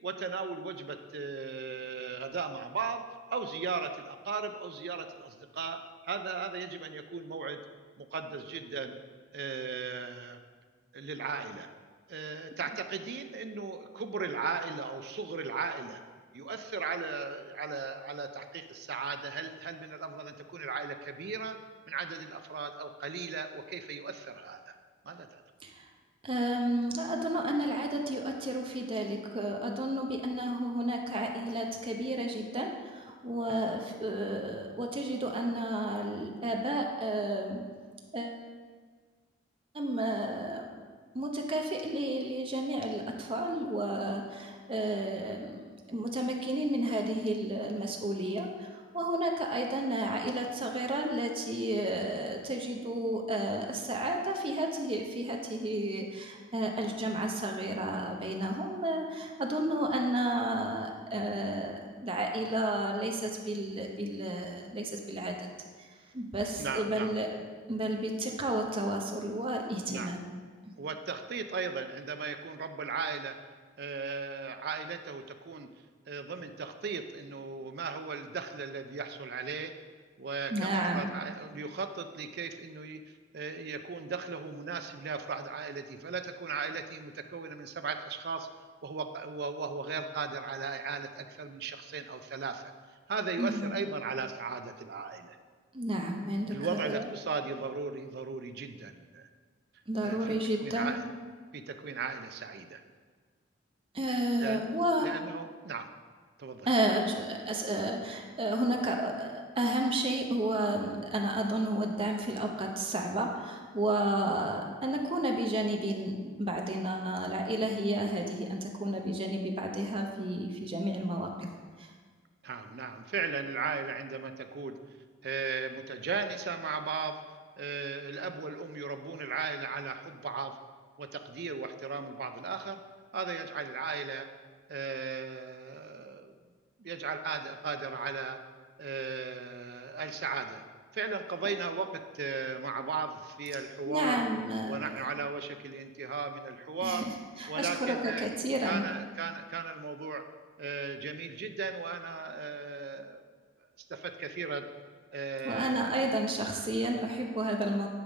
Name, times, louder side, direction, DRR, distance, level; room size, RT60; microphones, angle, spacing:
voice 1, 0.0-3.0 3.3-7.6 8.0-9.0 9.3-10.4 10.9-11.7 12.1-16.0 16.3-21.6 21.9-24.7 25.0-25.4 66.6-67.1 69.9-70.1 70.8-73.4 73.8-75.7 76.1-79.7 80.2-83.0 83.3-88.5 88.8-92.7 93.1-95.4 96.5-99.3 100.0-101.0 101.5-102.8 104.4-104.8 105.0-105.9 106.4-106.7 122.4-124.8 125.2-127.2 127.6-130.6 131.0-132.8 133.1-134.3 134.7-136.3 136.8-138.4 138.8-140.6 140.9-144.2 144.7-147.1 147.5-148.3 148.6-150.2 150.6-153.2 153.9-154.7 155.1-156.1, right 5 dB, 55° right, 9 dB, 0.4 m, -37 dB
voice 2, 26.2-37.6 38.1-38.4 39.7-40.6 41.1-45.6 45.9-65.5 65.8-65.9 66.1-67.3 67.7-70.2 80.5-81.1 93.4-93.7 95.7-97.1 99.9-101.0 103.9-105.1 106.7-121.5 121.8-121.9 143.9-145.0 146.8-147.0 147.4-148.8 155.4-157.9, right 1 dB, 30° right, 2 dB, 0.8 m, -32 dB
10.0 x 3.6 x 5.1 m, 1.5 s
head